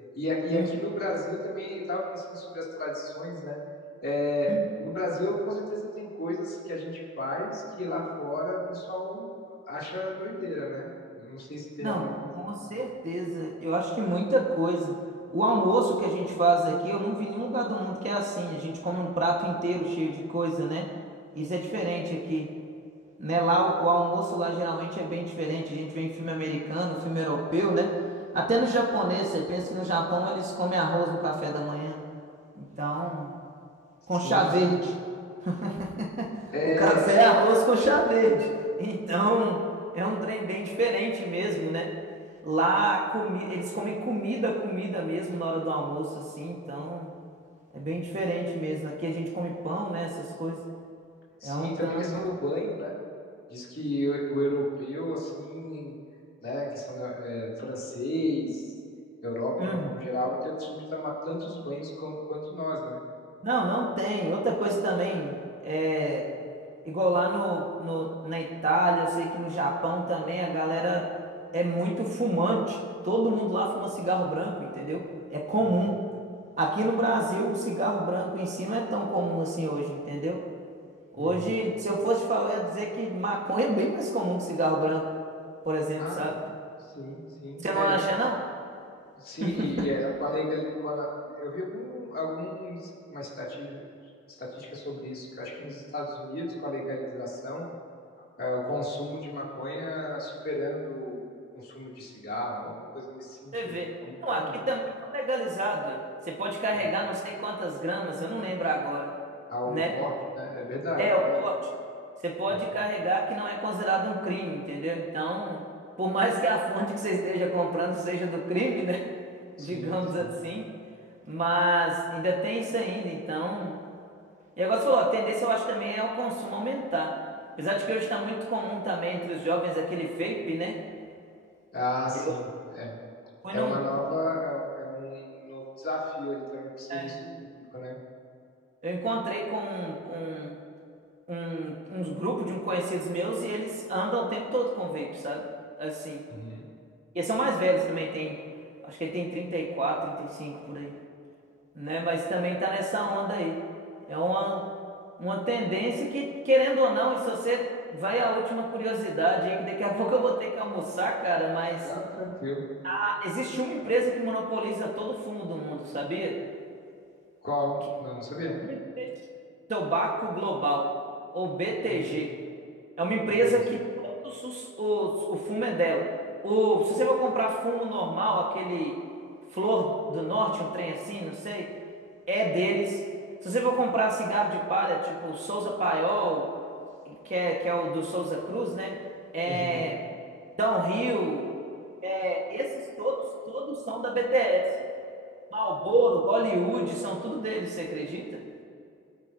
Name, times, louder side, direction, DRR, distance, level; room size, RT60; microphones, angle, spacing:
voice 1, 0.2-3.6 4.0-9.3 9.7-10.9 11.2-12.3 12.6-12.8 34.2-34.5 36.5-37.0 51.4-53.0 53.5-56.0 56.4-58.6 59.2-63.0 75.6-75.9 81.2-81.5 86.0-86.4 87.0-88.0 89.1-93.8 94.4-97.6 98.4-101.2 101.5-104.7 106.7-106.8 109.5-111.5 119.6-120.3 131.7-132.5 132.7-133.0 133.5-138.0 146.3-146.7 161.8-162.6 167.4-168.6 171.8-172.2 173.3-173.5 189.4-189.9, left 1 dB, 50° left, -4 dB, 2.5 m, -32 dB
voice 2, 12.3-14.9 15.3-20.9 21.3-22.5 23.2-27.9 28.3-32.0 32.6-33.3 34.1-34.9 35.4-36.3 36.6-38.5 38.8-39.6 39.9-41.9 42.4-47.1 47.7-50.6 51.4-52.1 59.6-59.9 63.4-66.2 66.8-71.1 71.5-72.8 73.0-75.0 75.3-75.9 76.6-80.4 81.2-85.0 85.6-86.4 87.6-88.3 89.4-89.9 103.5-103.9 104.2-106.0 106.3-109.1 109.7-109.9 111.0-111.5 112.2-115.6 116.0-119.0 119.6-120.7 121.3-123.8 124.6-127.1 127.6-130.8 132.1-132.3 133.4-133.8 136.9-137.2 138.8-140.5 141.3-145.5 145.8-146.2 147.1-148.4 148.8-150.9 151.7-153.6 154.1-154.6 155.2-157.6 157.9-161.8 162.8-166.4 168.7-169.1 169.7-170.9 171.3-172.3 173.0-173.8 174.2-176.1 176.4-179.0 179.5-181.7 182.3-183.0 183.4-186.5 187.1-188.9 189.3-190.0 190.6-191.5 192.0-192.7 193.0-194.6 195.5-198.4, right 1 dB, 35° right, 0 dB, 1.4 m, -28 dB
22.5 x 8.9 x 2.7 m, 2.4 s
head